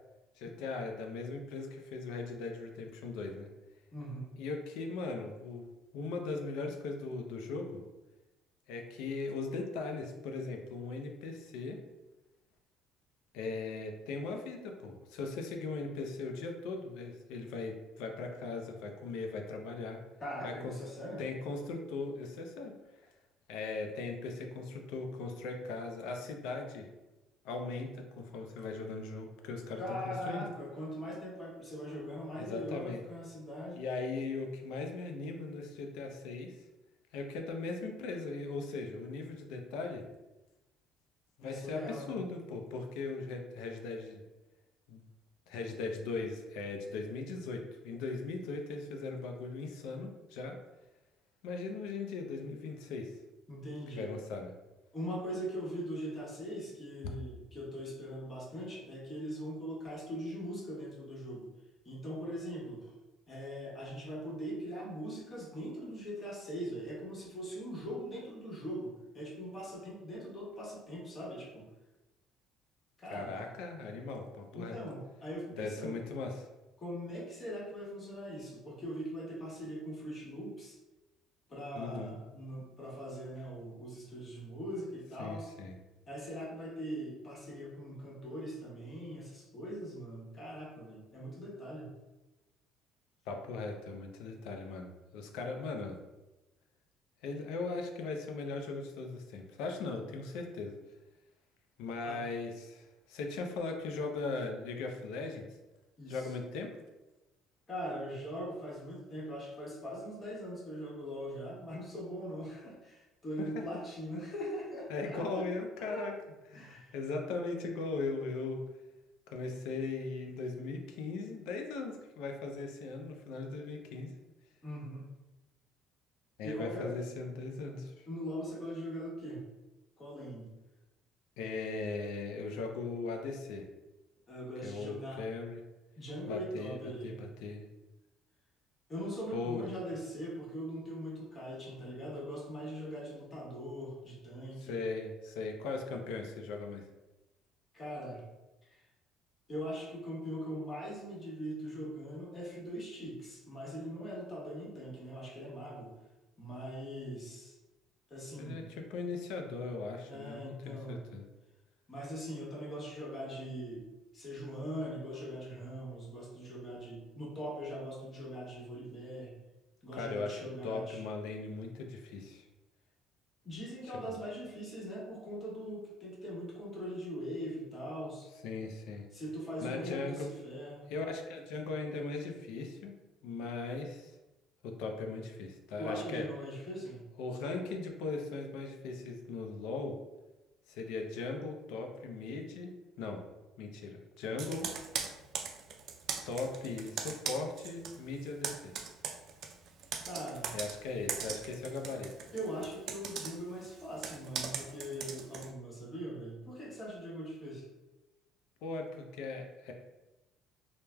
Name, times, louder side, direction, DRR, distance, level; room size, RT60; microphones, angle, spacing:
voice 1, 0.4-3.5 4.4-5.7 5.9-7.8 8.7-11.8 13.3-20.0 20.4-20.7 21.2-22.7 23.5-26.9 27.4-30.4 32.4-33.0 33.8-36.5 37.1-40.0 41.4-44.2 44.9-45.0 45.5-50.6 51.4-53.1 53.9-54.5 57.0-57.1 73.1-74.8 75.6-76.5 81.8-82.1 85.2-85.7 93.3-96.0 97.2-100.7 101.8-105.4 106.1-106.7 113.4-113.6 114.9-116.1 116.5-118.6 119.3-124.1 126.4-128.1 131.4-133.7 134.6-135.6 136.3-136.8 137.0-137.7 139.3-139.6 144.6-146.8 158.4-161.2 169.9-172.4 174.1-174.2 178.4-179.1 179.6-180.3 180.9-182.9 183.2-184.1 184.6-186.2 187.2-190.0 190.7-193.2 193.6-194.7 196.3-198.7 200.5-202.1 208.6-209.7, left 3 dB, 80° left, 3 dB, 0.4 m, -39 dB
voice 2, 3.9-4.3 20.2-21.2 29.8-33.8 41.4-42.2 53.5-54.1 54.9-61.5 61.8-62.8 63.3-71.6 73.0-73.4 74.5-76.0 76.8-80.8 81.5-85.5 86.1-91.9 102.0-102.2 106.0-106.3 107.7-115.5 115.8-116.1 116.5-116.9 124.6-125.0 126.4-126.9 128.1-129.4 130.0-130.5 134.3-135.2 136.0-137.2 138.9-144.8 147.7-148.2 148.6-148.8 149.5-155.9 156.4-157.5 158.1-158.7 160.1-161.0 161.9-163.8 164.1-169.3 169.8-171.0 173.4-178.3 179.1-180.9 185.8-187.0 200.1-200.6 202.3-207.7, equal, 35° left, -3 dB, 1.0 m, -41 dB
Computer keyboard, 194.4-198.0 198.2-205.5, right 6 dB, 65° right, 0.3 m, -40 dB
3.1 x 2.0 x 2.2 m, 1.0 s
supercardioid pair, 75°, 0 cm